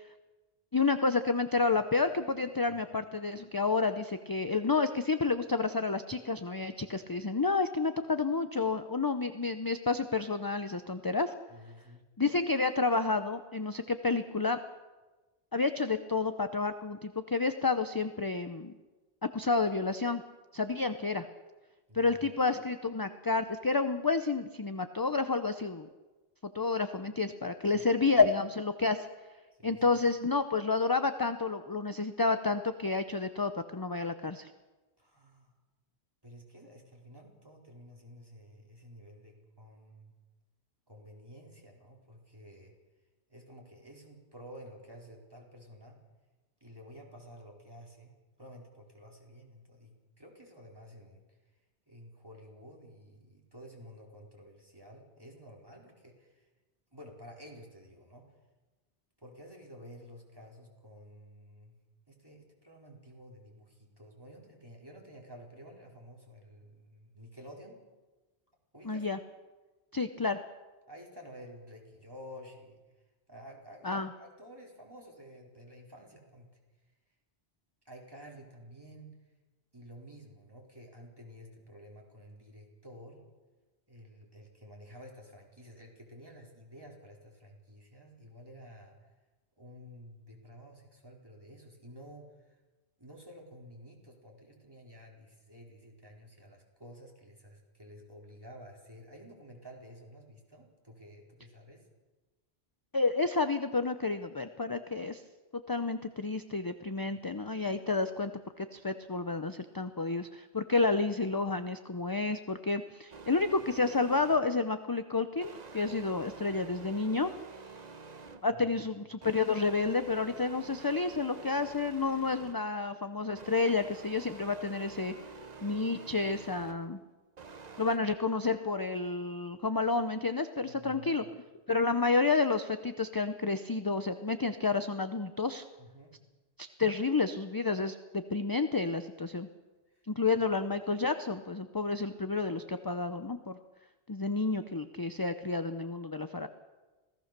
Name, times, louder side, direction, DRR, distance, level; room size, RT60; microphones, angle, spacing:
voice 1, 0.7-11.3 12.2-14.6 15.5-18.7 19.2-20.2 20.5-21.3 21.9-25.9 26.5-29.1 29.6-34.5 68.8-69.2 69.9-70.4 73.8-74.1 102.9-105.2 105.7-108.3 108.6-117.3 118.4-125.1 125.6-127.0 127.8-131.2 131.7-135.6 136.6-139.5 140.1-143.6 144.1-146.5, left 4 dB, 25° left, 9 dB, 0.7 m, -30 dB
voice 2, 11.5-12.0 21.9-22.2 27.7-28.0 29.5-29.9 35.0-35.5 36.2-40.1 40.9-42.7 43.3-46.0 46.6-48.1 48.4-51.2 51.9-56.5 56.9-58.3 59.2-61.8 62.1-67.8 68.7-69.1 70.9-72.8 73.3-76.5 77.8-79.2 79.7-83.3 83.9-89.0 89.6-92.6 93.0-101.9 118.5-118.8 130.6-131.3 135.8-136.2 139.9-140.0, equal, 20° right, -1 dB, 4.4 m, -51 dB
sound 1, 113.1-114.7 115.4-118.6 119.2-122.7 123.3-126.9 127.3-128.0, right 4 dB, 40° right, 1.1 m, -48 dB
26.5 x 17.5 x 6.7 m, 1.2 s
omnidirectional pair, 1.1 m